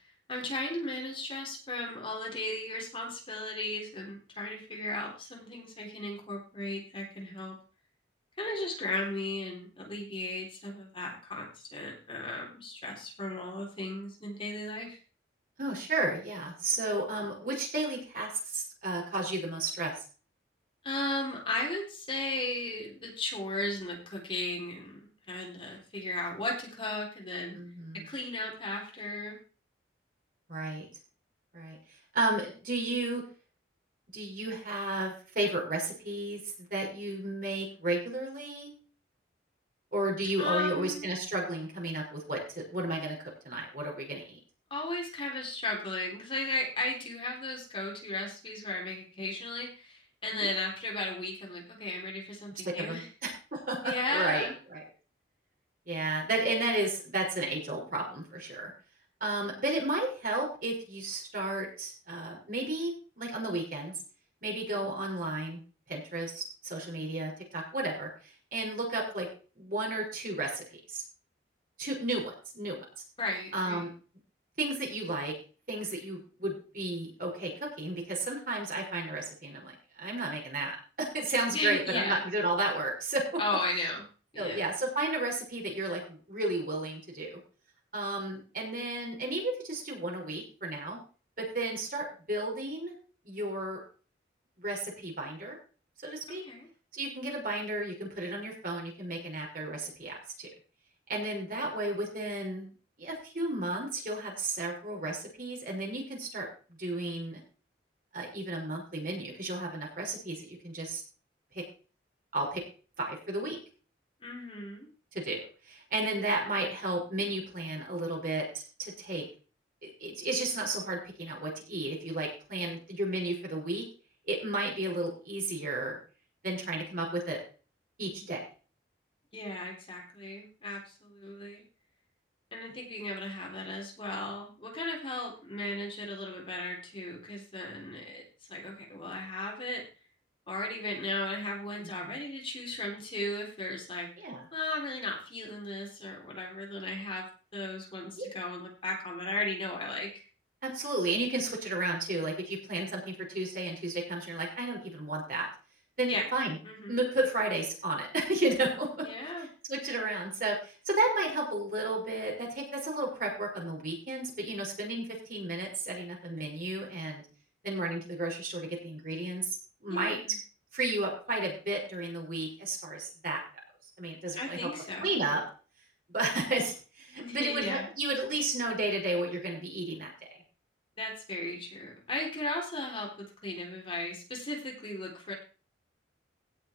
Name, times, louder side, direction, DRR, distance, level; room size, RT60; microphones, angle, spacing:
voice 1, 0.3-7.6 8.4-15.0 20.8-27.6 28.0-29.4 40.4-41.1 44.7-53.1 53.8-54.5 64.7-64.9 73.2-73.8 81.5-82.2 83.4-84.0 84.3-84.6 96.4-96.7 114.2-114.9 129.3-131.6 132.5-138.2 138.5-139.8 140.5-144.1 144.5-147.3 147.5-150.1 156.1-156.3 156.6-157.0 159.0-159.5 169.9-170.3 174.4-175.1 177.2-177.9 181.0-185.3, left 2 dB, 30° left, 0 dB, 3.7 m, -36 dB
voice 2, 15.6-19.9 27.5-28.1 30.5-30.9 31.5-31.8 32.1-33.2 34.1-38.7 39.9-43.2 43.4-44.4 50.3-50.5 52.6-54.8 55.9-58.7 59.2-63.9 64.4-65.6 65.9-69.3 69.6-71.0 71.8-72.8 73.5-73.9 74.6-75.3 75.7-77.5 77.8-83.4 84.4-87.4 87.9-91.0 91.4-92.9 93.3-93.8 94.6-95.6 96.0-96.4 96.9-100.5 101.1-102.7 103.0-106.5 106.8-107.4 108.1-111.0 111.5-111.6 112.3-112.6 113.0-113.6 115.1-119.2 119.8-123.8 124.3-126.0 126.4-127.4 128.0-128.4 141.8-141.9 144.2-144.4 148.2-148.3 150.6-155.5 156.0-156.6 156.9-159.1 159.4-167.2 167.6-170.4 170.7-173.4 174.0-174.7 175.0-175.4 176.1-180.1, right 2 dB, 50° right, -1 dB, 5.5 m, -33 dB
17.0 x 6.8 x 4.5 m, 0.37 s
head